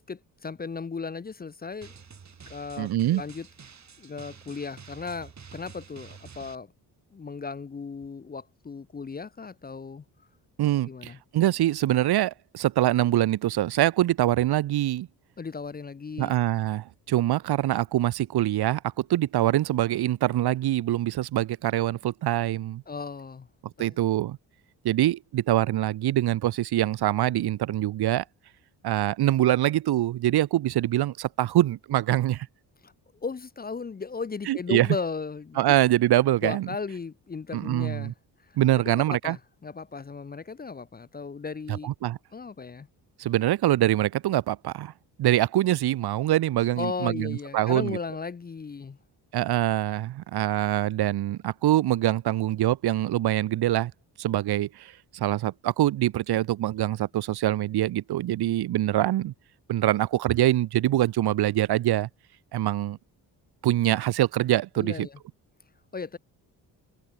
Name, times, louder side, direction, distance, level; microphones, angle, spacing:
voice 1, 0.0-1.9 2.5-3.5 4.0-6.7 7.1-10.0 10.9-11.2 15.4-16.3 22.9-23.5 32.8-32.9 33.2-35.7 36.4-38.1 38.5-38.6 38.9-41.9 42.3-42.9 46.8-49.0 64.8-65.2 65.9-66.2, left 4 dB, 25° left, 0.7 m, -36 dB
Drum, 1.8-6.6, right 6 dB, 45° right, 7.5 m, -48 dB
voice 2, 2.8-3.2 10.6-15.1 16.2-22.8 23.8-24.4 24.8-28.2 28.8-32.5 34.5-34.9 35.6-36.7 37.5-38.1 38.6-39.4 41.8-42.2 43.2-44.9 45.2-48.0 49.3-53.9 54.2-59.3 59.7-62.1 62.5-63.0 63.6-65.1, right 14 dB, 70° right, 0.9 m, -24 dB
cardioid pair, 95°, 40 cm